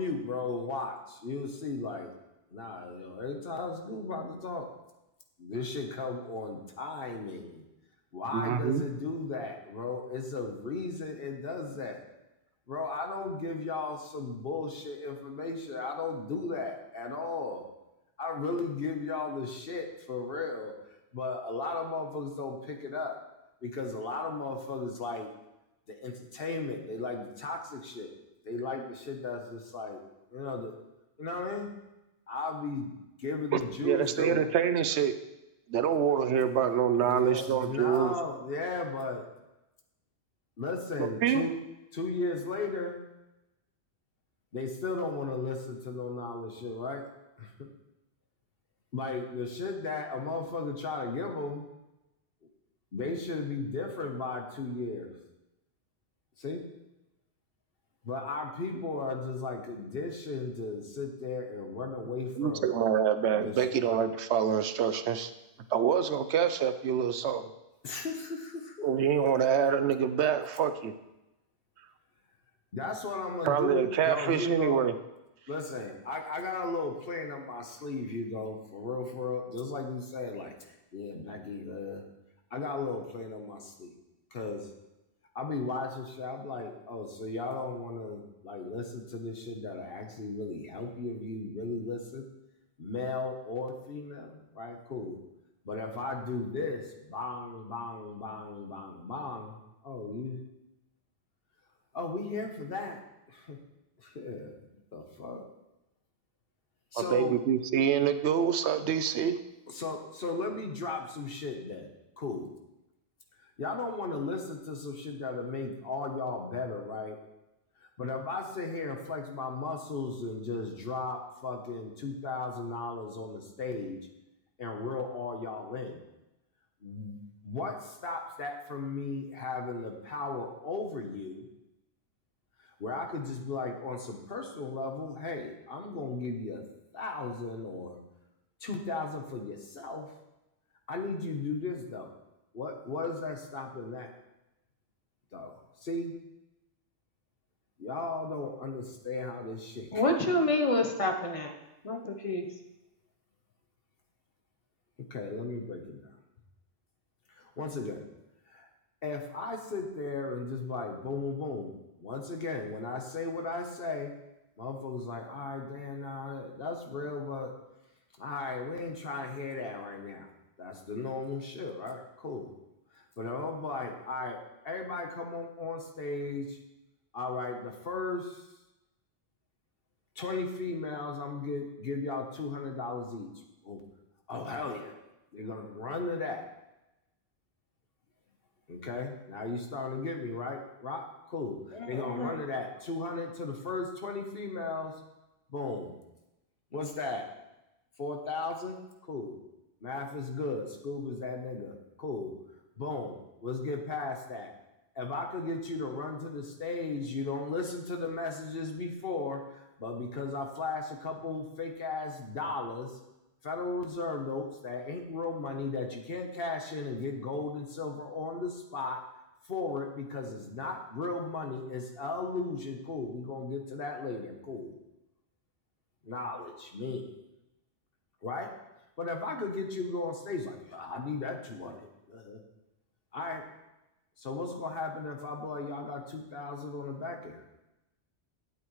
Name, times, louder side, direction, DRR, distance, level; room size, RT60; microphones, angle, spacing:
voice 1, 0.0-2.1 2.5-4.7 5.4-7.6 8.1-12.0 12.7-17.6 18.2-20.7 21.1-23.2 23.6-25.3 25.9-28.1 28.4-30.0 30.3-30.7 31.2-31.7 32.3-32.9 33.2-34.5 36.9-39.2 40.6-41.6 41.9-43.0 44.5-47.1 47.4-47.7 48.9-51.6 52.9-55.1 56.4-56.6 58.0-62.7 63.4-63.6 67.8-68.8 72.7-74.8 75.5-82.0 82.5-83.9 84.3-84.7 85.3-92.2 92.8-95.2 95.6-100.4 101.9-103.0 103.3-103.6 104.0-105.4 106.9-107.4 109.7-111.9 112.2-112.5 113.6-117.2 118.0-124.0 124.6-126.0 126.8-127.2 127.4-131.5 132.8-136.6 136.9-138.0 138.6-140.1 140.9-142.1 142.5-144.1 145.3-145.6 145.8-146.1 147.8-150.2 155.1-156.1 157.4-158.1 158.5-158.7 159.0-161.7 162.0-164.1 164.6-167.5 168.2-170.3 170.6-172.5 172.9-174.4 174.6-176.6 177.1-178.4 180.2-183.3 183.6-183.8 184.3-184.9 185.3-186.4 188.7-194.9 195.5-195.9 196.7-197.3 198.0-198.8 199.1-199.4 199.8-202.3 202.8-204.5 205.0-212.9 213.4-219.0 219.5-224.8 226.0-227.1 228.2-228.5 229.0-232.4 233.1-233.4 234.2-237.4, left 3 dB, 60° left, 3 dB, 1.3 m, -36 dB
voice 2, 8.3-8.8 33.5-35.2 35.7-38.1 41.0-41.5 62.4-65.3 65.7-67.5 68.8-70.9 73.4-74.9 107.0-109.4, right 8 dB, 80° right, 11 dB, 0.9 m, -26 dB
voice 3, 149.9-151.5 151.8-152.5 191.7-192.3, left 2 dB, 30° left, 4 dB, 0.9 m, -28 dB
12.0 x 8.2 x 3.2 m, 0.94 s
omnidirectional pair, 1.1 m